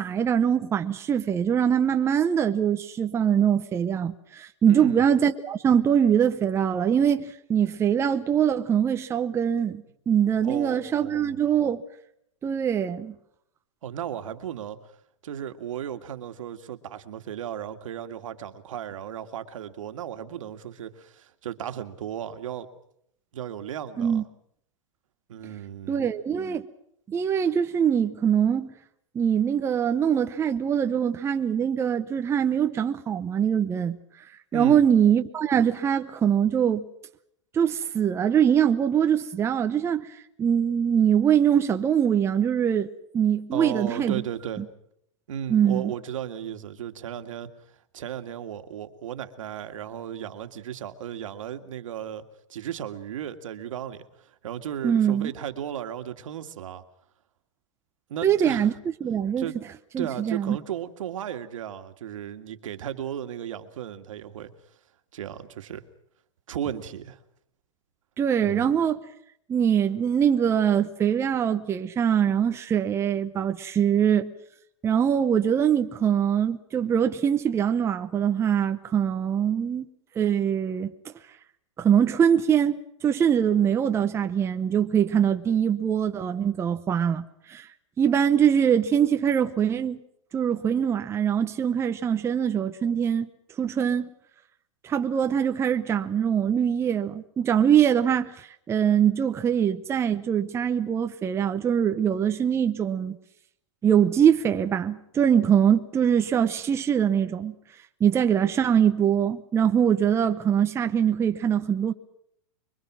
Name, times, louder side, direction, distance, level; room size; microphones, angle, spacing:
voice 1, 0.0-11.8 12.4-13.1 24.0-24.2 25.9-26.6 27.1-28.7 29.1-34.0 34.5-36.8 37.5-42.9 43.1-44.2 44.6-44.7 45.5-45.9 54.8-55.3 58.2-58.7 59.0-59.5 59.9-60.6 68.2-69.0 69.5-74.3 74.8-79.8 80.2-80.9 81.8-87.2 87.5-87.7 88.0-90.0 90.3-93.3 93.6-94.1 94.8-103.2 103.8-107.5 108.0-111.9, right 8 dB, 15° right, 0.9 m, -23 dB
voice 2, 4.7-5.0 10.4-11.4 13.8-14.8 15.2-22.7 23.3-24.3 25.3-26.1 34.5-34.8 43.5-44.6 45.3-47.5 47.9-56.8 58.1-58.7 59.4-59.6 60.0-64.5 65.1-65.8 66.5-67.2 68.4-68.7, right 10 dB, 75° right, 2.0 m, -35 dB
25.0 x 23.0 x 6.2 m
hypercardioid pair, 140°, 17 cm